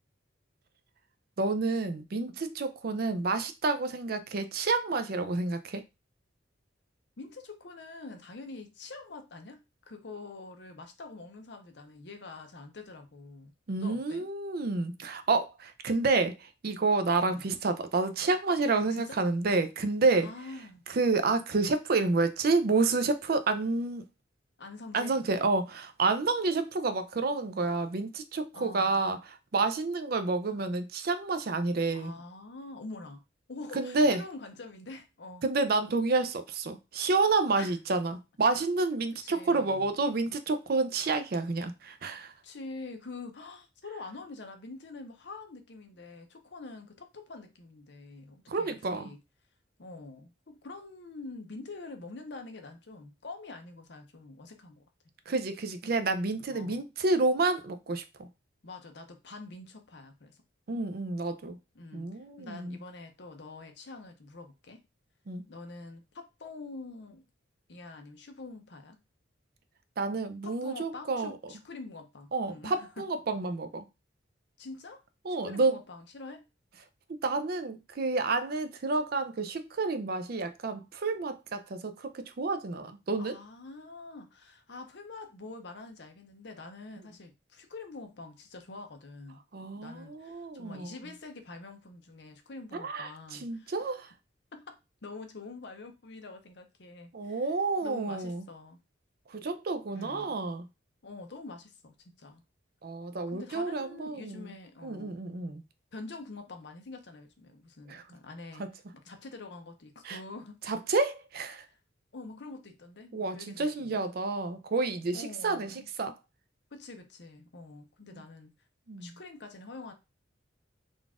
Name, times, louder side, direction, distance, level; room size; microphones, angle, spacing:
voice 1, 1.4-5.8 13.7-20.3 20.9-24.0 24.9-32.1 33.7-34.2 35.4-42.3 48.5-49.1 55.3-58.3 60.7-61.6 61.9-62.8 65.3-65.4 70.0-71.4 72.3-73.9 75.2-75.8 77.2-83.4 89.5-90.9 92.7-94.1 97.1-98.5 99.3-100.7 102.8-104.5 104.8-105.6 107.9-108.0 110.0-110.2 110.7-111.6 113.1-116.1 118.1-118.2 118.9-119.1, right 3 dB, 50° right, 0.5 m, -29 dB
voice 2, 7.2-13.5 13.8-14.3 17.2-17.5 18.9-19.2 20.1-20.8 24.6-25.2 28.5-29.0 31.9-33.2 33.5-35.5 37.6-37.7 39.2-39.9 42.4-49.2 49.8-54.9 56.5-56.8 58.6-60.4 61.7-64.8 65.5-67.2 67.7-69.0 70.4-73.0 74.6-75.0 75.3-76.5 83.2-89.4 89.8-93.7 94.5-97.4 97.8-98.8 99.9-100.3 101.0-102.4 103.3-105.2 105.9-108.7 109.0-110.5 111.5-111.8 112.1-114.0 115.1-115.9 116.7-118.5 119.0-119.9, left 3 dB, 60° left, 0.7 m, -46 dB
3.9 x 2.4 x 3.5 m
head